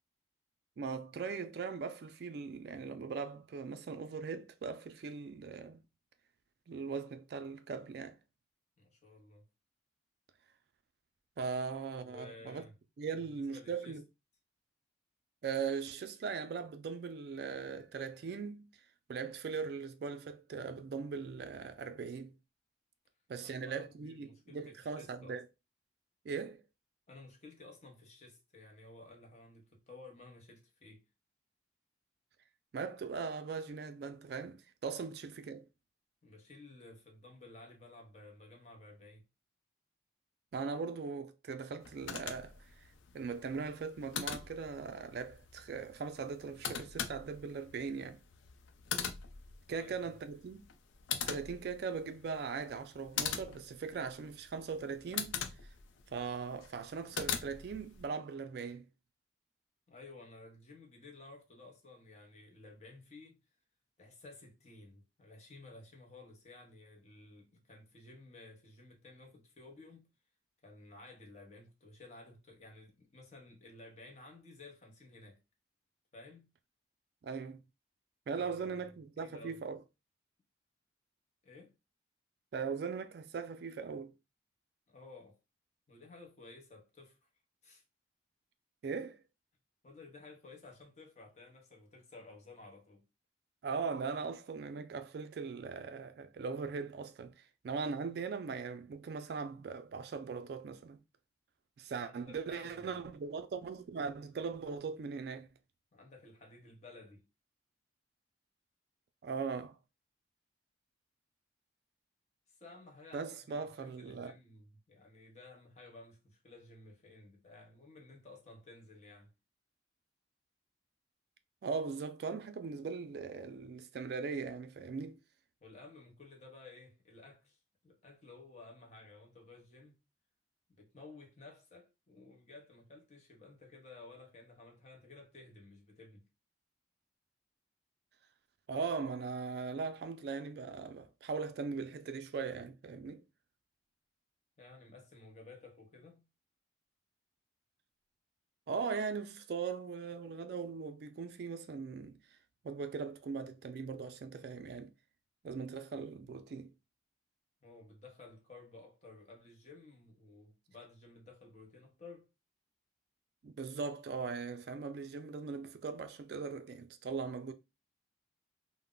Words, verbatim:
ما التراي التراي بقفل فيه ال- يعني لما بلعب مثلا اوفر هيد بقفل فيه ال- الوزن بتاع الكابل يعني. ما شاء الله. ف فبس هي وبالنسبة المشكلة في للشيست؟ آه، الشيست. لا يعني بلعب بالدمبل آه، تلاتين، ولعبت فيلير الأسبوع اللي فات آه، بالدمبل آه، أربعين. بس يعني أنا لعبت مش بيه مشكلتي جبت في خمس الشيست أصلا. عدات. إيه؟ أنا مشكلتي أصلا في الشيست، يعني هو أقل حاجة عندي بتتطور مهما شلت فيه. ما هي بتبقى بقى جينات بقى، أنت فاهم؟ أنت أصلا بتشيل في كام؟ بشيل في الدمبل العالي، بلعب ب- بجمع بأربعين. أنا برضو كنت دخلت ال- الم- التمرين اللي فات مجموعة كده، لعبت خ- خمس عدات ولا مش فاكر، ست عدات بالأربعين يعني. كده كده أنا طيب. التلاتين، تلاتين كده كده بجيب بقى عادي عشرة واتناشر، بس الفكرة عشان مفيش خمسة وتلاتين. ف... فعشان أكسر التلاتين بلعب بالأربعين. أيوة، أنا الجيم الجديد اللي أنا روحته ده أصلا يعني الأربعين فيه تحسها ستين، غشيمة غشيمة خالص. يعني ال... كان في جيم في الجيم التاني اللي أنا كنت فيه أوبيوم، كان عادي الأربعين كنت بشيل عادي، كنت يعني مثلا الأربعين عندي زي الخمسين هناك، فاهم؟ أيوة، هي الأوزان هناك بتلاقيها فتقيل خفيفة أوي. أوي. إيه؟ الأوزان هناك تحسها خفيفة أوي. اه، ودي حاجة كويسة بتفرح. إيه؟ بقول لك دي حاجة كويسة عشان تفرح تلاقي نفسك بتكسر أوزان على طول. اه، ده انا اصلا هناك قفلت الاوفر هيد اصلا. انما انا عندي هنا ما يعني ممكن مثلا ب عشر بلاطات مثلا، بس عندك عندنا هنا ال... البلاطه مثلا عند ثلاث بلاطات من هناك. عندك الحديد البلدي. اه. بس أهم حاجة يا عم بس إنك بقى أنت تنزل فال الجيم، يعني ده أهم حاجة بقى، مش مشكلة الجيم فين بتاع، المهم إن أنت أصلا تنزل يعني. اه بالظبط، اهم حاجه بالنسبه لي ال- الاستمراريه يعني، فاهمني. والأهم من كل ده بقى إيه؟ الأكل. الأكل هو أهم حاجة. لو أنت بتروح الجيم بتموت نفسك ورجعت ما أكلتش، يبقى أنت كده ولا كأنك عملت حاجة، أنت كده بتهدم مش بتبني. اه، ما انا لا الحمد لله يعني ب- بحاول اهتم بالحته دي شويه يعني، فاهمني. يعني مقسم وجباتك وكده. اه يعني الفطار والغدا، وبيكون في مثلا وجبه كده بتكون بعد التمرين برضو، عشان انت فاهم يعني لازم تدخل البروتين. هو بتدخل كارب اكتر قبل الجيم، وبعد الجيم بتدخل بروتين اكتر. بالظبط اه، يعني فاهم قبل الجيم لازم يبقى في كارب عشان تقدر يعني تطلع مجهود.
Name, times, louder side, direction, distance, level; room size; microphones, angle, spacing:
voice 1, 0.8-5.8 6.7-8.2 11.4-12.6 13.0-14.0 15.4-18.7 19.1-22.3 23.3-25.4 26.2-26.6 32.7-35.6 40.5-42.5 43.1-48.2 49.7-50.6 51.3-55.4 56.1-58.9 77.2-77.6 78.3-79.8 82.5-84.1 88.8-89.2 93.6-101.0 101.8-105.5 109.2-109.8 113.1-114.3 121.6-125.2 138.7-143.2 148.7-152.2 152.6-154.9 155.4-156.7 163.4-167.5, right 5 dB, 55° right, 0.3 m, -39 dB
voice 2, 8.8-9.4 12.0-12.7 13.1-14.0 23.4-25.3 27.1-31.0 36.2-39.2 49.7-50.0 59.9-63.4 64.0-70.1 70.6-75.4 76.1-76.5 78.3-78.9 79.2-79.6 81.4-81.7 84.9-85.4 85.9-87.3 87.6-87.8 89.8-93.0 102.1-103.0 105.9-107.2 112.6-119.3 125.6-130.0 130.7-136.2 144.6-146.3 157.6-162.3, left 3 dB, 35° left, 0.8 m, -55 dB
sound 1, 41.8-58.1, left 7 dB, 90° left, 0.4 m, -42 dB
2.2 x 2.0 x 3.6 m
head